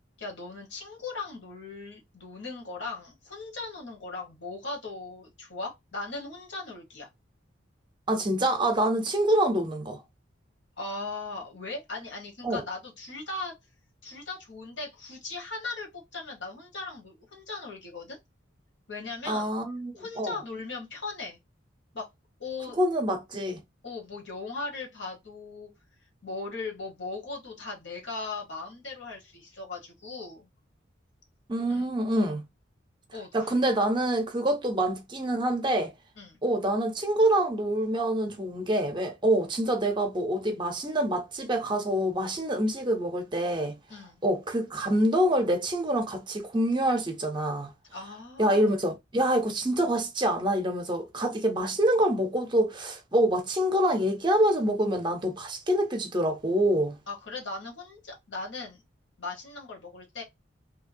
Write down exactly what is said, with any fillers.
야, 너는 친구랑 놀, 노는 거랑 혼자 노는 거랑 뭐가 더 좋아? 나는 혼자 놀기야. 아, 진짜? 아, 나는 친구랑 노는 거. 아, 왜? 아니, 아니, 그러니까 어. 나도 둘 다, 둘 다 좋은데 굳이 하나를 뽑자면 나 혼자랑, 놀- 혼자 놀기거든? 왜냐면 아, 혼자 어. 놀면 편해. 막, 어, 그거는 맞지. 어, 뭐 영화를 봐도 뭐를 뭐 먹어도 다 내가 마음대로 할 수 있어가지고, 응, 음, 음. 어, 야, 근데 나는 그것도 맞기는 한데, 응, 어, 나는 친구랑 놀면은 좋은 게, 왜, 어, 진짜 내가 뭐 어디 맛있는 맛집에 가서 맛있는 음식을 먹을 때, 응. 어, 그 감동을 내 친구랑 같이 공유할 수 있잖아. 야, 아, 이러면서, 야, 이거 진짜 맛있지 않아? 이러면서, 가, 이게 맛있는 걸 먹어도, 뭐, 막 친구랑 얘기하면서 먹으면 난 더 맛있게 느껴지더라고. 아, 그래? 나는 혼자, 나는 맛있는 걸 먹을 때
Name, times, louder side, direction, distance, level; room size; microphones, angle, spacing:
voice 1, 0.2-7.1 10.8-13.5 14.0-18.2 18.9-19.5 20.0-21.4 21.9-22.1 22.4-22.8 23.8-25.7 26.2-30.5 31.7-31.8 33.1-33.5 36.2-36.4 43.9-44.2 47.9-48.7 57.1-58.8 59.2-60.2, left 3 dB, 70° left, 1.3 m, -38 dB
voice 2, 8.1-10.0 12.4-12.6 19.3-20.3 22.7-23.6 31.5-32.4 33.3-35.9 36.4-43.8 44.2-47.7 48.4-57.0, right 1 dB, 25° right, 0.6 m, -26 dB
2.8 x 2.1 x 2.6 m
head